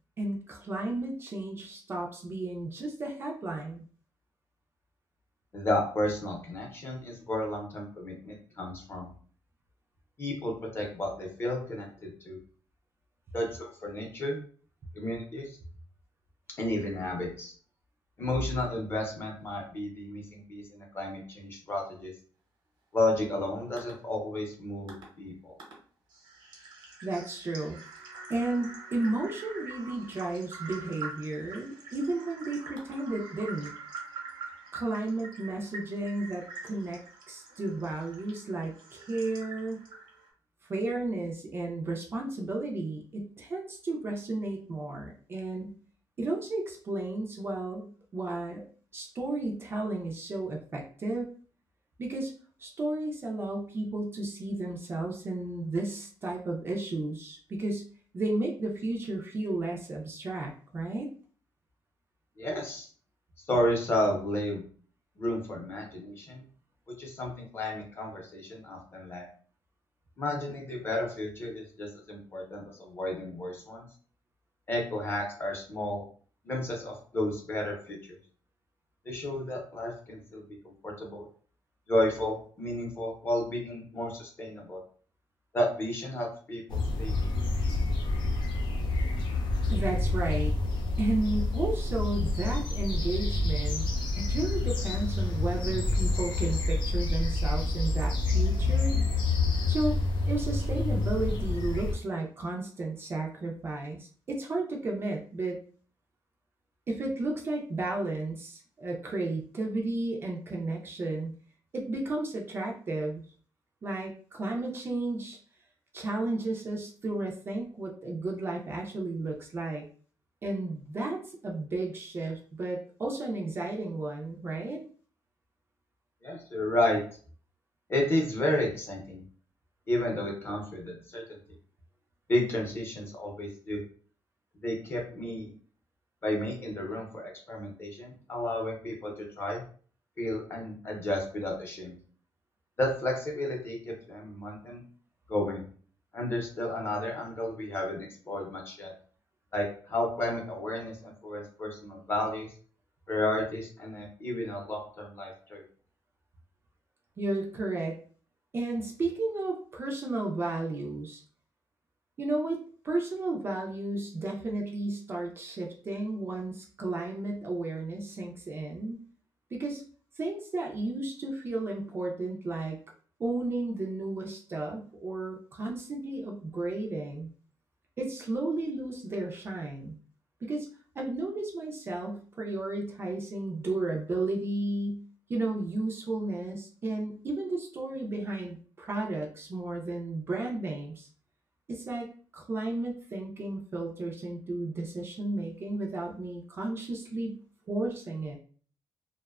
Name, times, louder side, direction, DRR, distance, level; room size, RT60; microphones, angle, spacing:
voice 1, 0.2-3.8 27.0-27.8 28.3-33.7 34.7-37.0 37.3-39.8 40.7-45.8 46.2-48.6 48.9-51.3 52.0-52.3 52.6-57.9 58.1-61.1 89.7-90.5 91.0-93.9 94.2-99.0 99.7-100.0 100.2-105.6 106.9-111.3 111.7-113.2 113.8-115.4 115.9-119.9 120.4-124.8 157.2-158.0 158.5-161.2 162.2-169.0 169.5-169.8 170.2-172.8 173.2-177.3 178.0-180.0 180.4-180.7 181.0-185.0 185.3-191.1 191.7-192.1 192.3-197.4 197.7-198.4, right 2 dB, 30° right, 0 dB, 0.4 m, -33 dB
voice 2, 5.5-9.1 10.2-12.4 13.3-14.4 14.9-15.6 16.6-17.5 18.2-22.1 22.9-25.5 62.4-62.9 63.4-64.6 65.2-66.4 67.0-69.3 70.2-73.9 74.7-76.0 76.4-78.0 79.0-81.3 81.9-84.8 85.5-87.5 126.2-127.0 127.9-129.2 129.9-131.4 132.3-133.8 134.6-135.5 136.2-139.6 140.2-142.0 142.8-144.8 145.3-145.7 146.1-148.9 149.5-152.5 153.1-155.6, left 1 dB, 30° left, 0 dB, 0.6 m, -32 dB
sound 1, 23.8-23.9 24.9-25.0 25.6-25.7 26.1-40.3, right 4 dB, 75° right, 0.8 m, -45 dB
sound 2, 86.7-101.9, left 2 dB, 90° left, 0.5 m, -28 dB
2.6 x 2.1 x 2.3 m, 0.44 s
wide cardioid pair, 175°, 8 cm